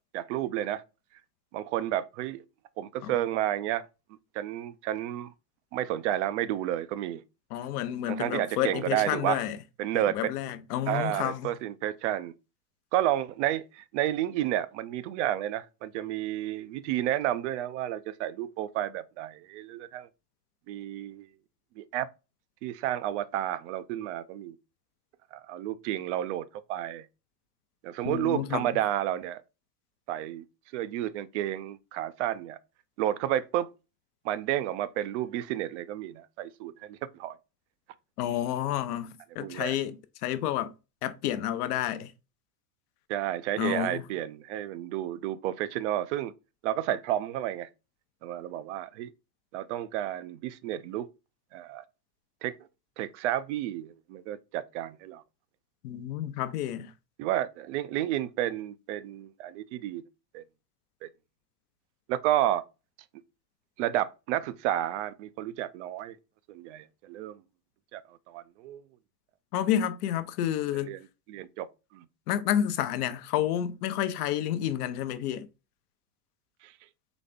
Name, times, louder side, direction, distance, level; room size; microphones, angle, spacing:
voice 1, 0.1-0.8 1.5-2.4 2.8-3.9 4.3-5.3 5.7-7.2 8.1-9.4 9.8-10.3 10.9-12.3 12.9-20.1 20.7-21.3 21.8-22.1 22.6-24.5 25.3-27.1 27.8-29.4 30.1-30.4 30.7-32.6 33.0-33.7 34.2-37.3 39.4-39.7 43.1-46.3 46.6-47.7 48.2-49.1 49.5-51.1 51.5-51.8 52.4-52.5 53.0-55.2 57.2-60.0 60.3-60.4 61.0-61.1 62.1-62.6 63.8-66.2 66.5-67.4 67.9-68.8 70.8-71.0 71.3-71.7 71.9-72.0 76.6-76.7, right 12 dB, 50° right, 0.5 m, -31 dB
voice 2, 7.5-9.6 9.9-11.5 28.0-28.6 38.2-40.7 41.0-42.1 43.6-44.0 55.8-56.9 69.5-71.0 72.3-75.5, left 11 dB, 65° left, 0.7 m, -30 dB
4.1 x 3.3 x 3.5 m
supercardioid pair, 130°, 50 cm